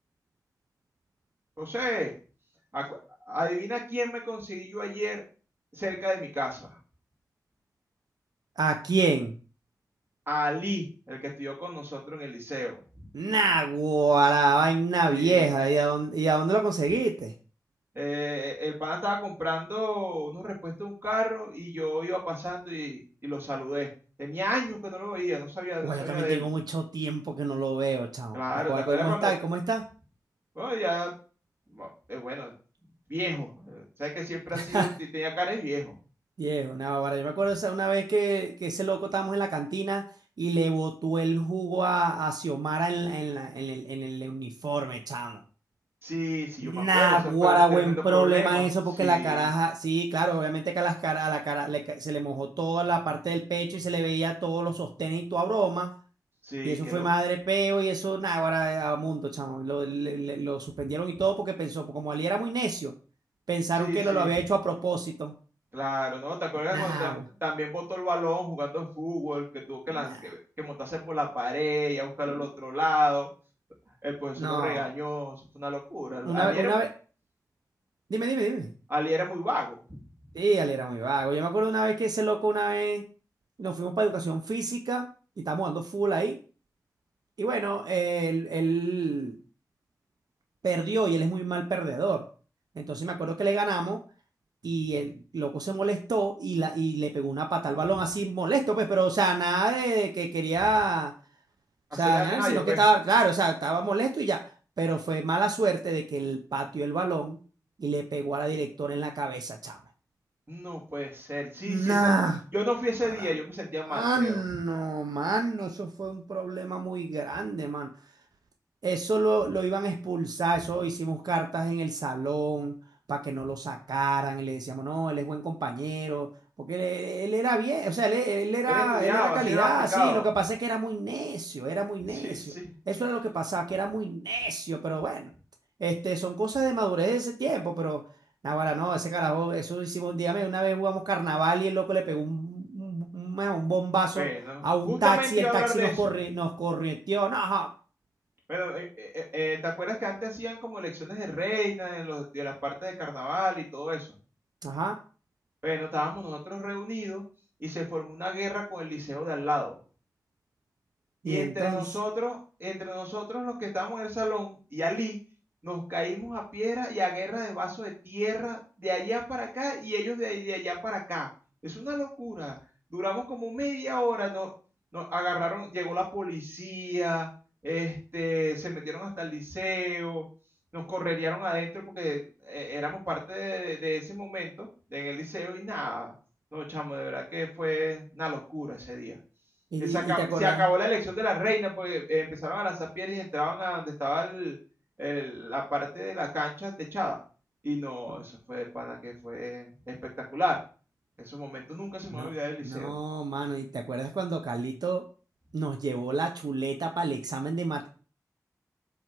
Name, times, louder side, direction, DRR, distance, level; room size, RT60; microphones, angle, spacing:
voice 1, 1.6-2.1 2.7-3.0 3.3-5.2 5.7-6.8 10.3-12.8 15.1-15.5 17.9-23.9 24.2-26.5 28.3-29.3 30.6-31.1 31.7-32.5 33.1-34.9 35.1-35.9 46.0-47.8 48.1-48.6 49.0-49.5 56.4-57.1 63.8-64.3 65.7-73.3 74.0-76.8 78.9-79.8 101.9-102.8 110.5-112.1 112.5-114.4 128.7-130.3 132.1-132.7 144.2-146.1 148.5-154.1 155.6-157.2 157.6-159.8 161.2-165.2 165.6-171.3 171.6-172.6 172.9-174.5 174.9-177.3 177.6-180.2 180.7-186.1 186.5-189.2 189.8-194.6 195.0-197.2 197.6-199.9 200.3-200.6 201.2-203.0, equal, 35° right, -1 dB, 2.5 m, -31 dB
voice 2, 8.6-9.3 13.1-17.3 25.8-29.8 34.5-34.9 36.4-40.0 40.4-45.4 46.6-55.9 56.6-62.9 63.5-65.3 66.7-67.2 69.9-70.2 72.3-72.4 74.4-74.9 76.2-76.9 78.1-78.7 80.3-83.0 83.6-85.1 85.4-86.4 87.4-89.4 90.6-92.2 92.8-94.0 94.6-101.1 101.9-104.4 104.8-107.4 107.8-109.8 111.6-112.4 113.0-113.3 113.8-117.9 118.8-122.7 123.1-126.3 126.6-132.5 132.9-135.3 135.8-138.0 138.4-144.3 144.6-147.7 154.6-155.0 161.2-162.0 189.7-190.6 202.1-202.3 202.6-205.1 205.5-207.9, right 3 dB, 85° right, 5 dB, 0.7 m, -27 dB
7.5 x 3.5 x 4.6 m, 0.37 s
wide cardioid pair, 85°, 7 cm